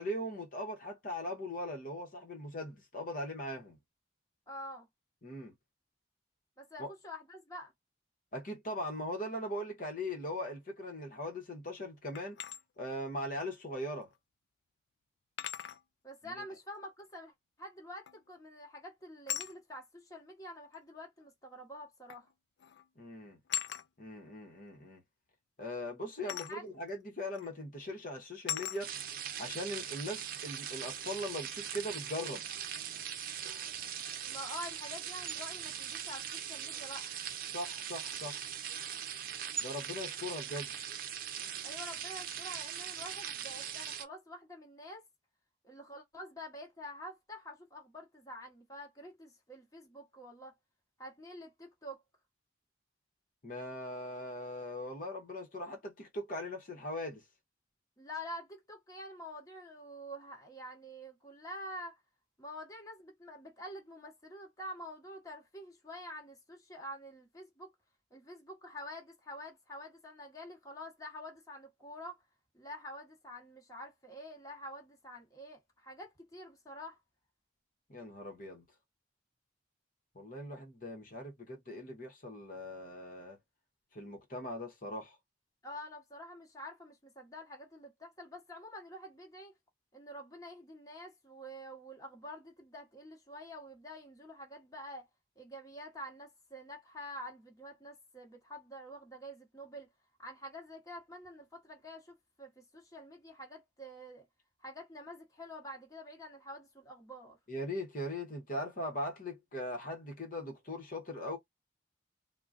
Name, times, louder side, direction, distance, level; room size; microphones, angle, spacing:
voice 1, 0.0-3.8 5.2-5.5 6.8-6.9 8.3-12.4 12.8-14.1 16.2-16.4 23.0-23.4 24.0-25.0 25.6-28.9 29.4-32.4 37.5-38.4 39.6-40.7 53.4-57.2 77.9-78.6 80.1-83.4 83.9-85.2 107.5-111.4, left 1 dB, 45° left, 1.0 m, -40 dB
voice 2, 4.5-4.9 6.6-7.7 16.0-17.3 17.6-22.3 26.2-26.6 34.3-37.1 41.6-45.1 45.6-50.5 51.0-52.0 58.0-62.0 62.4-67.7 68.1-72.2 72.5-77.0 85.6-89.5 89.9-95.1 95.4-99.9 100.2-104.3 104.6-107.4, equal, 20° left, 1.2 m, -47 dB
sound 1, 12.1-12.6 14.1-14.2 15.4-15.8 18.1-18.4 19.3-19.5 20.7-20.8 22.1-22.3 22.6-22.9 23.5-23.9 26.3-26.6 27.4-27.5 28.5-28.8, left 10 dB, 75° left, 0.4 m, -38 dB
sound 2, 28.8-44.1, right 9 dB, 50° right, 0.6 m, -41 dB
3.7 x 2.3 x 2.5 m
head